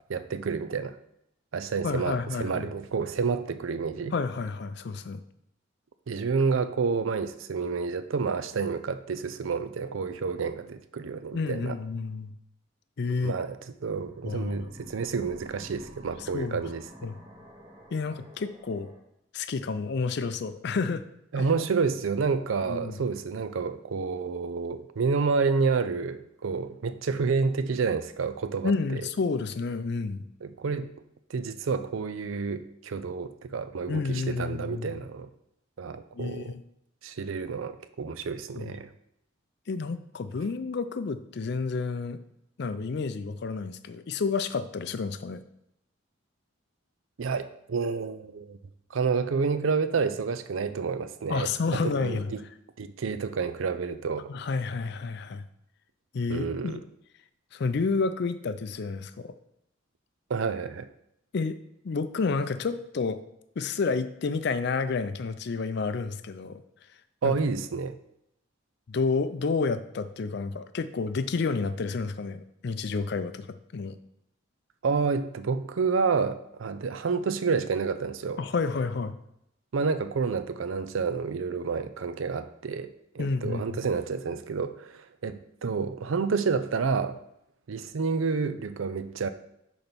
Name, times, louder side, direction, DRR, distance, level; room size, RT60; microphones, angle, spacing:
voice 1, 0.1-1.0 1.5-4.1 6.1-11.8 13.1-16.8 21.3-29.0 30.4-30.9 31.3-35.3 35.8-36.6 37.0-38.9 47.2-48.6 48.9-52.4 52.8-54.3 56.3-56.8 60.3-60.9 67.2-68.0 74.8-78.4 79.7-87.2 87.7-89.3, right 5 dB, 75° right, 11 dB, 0.5 m, -29 dB
voice 2, 1.8-2.7 4.1-5.2 11.3-12.4 13.0-13.3 14.2-14.7 16.2-16.6 17.0-17.2 17.9-18.9 19.3-21.0 21.4-21.5 22.7-23.0 28.6-30.2 33.9-35.0 36.1-36.6 38.6-38.7 39.7-42.2 42.6-45.4 51.3-52.3 54.3-55.4 56.1-56.8 57.5-59.3 61.3-61.6 61.8-63.2 63.6-66.6 67.2-67.3 68.9-73.9 78.4-79.2 83.2-83.9, left 4 dB, 55° left, 11 dB, 0.4 m, -30 dB
sound 1, 13.9-19.0, equal, 25° right, 1.2 m, -49 dB
5.9 x 4.2 x 5.2 m, 0.78 s
head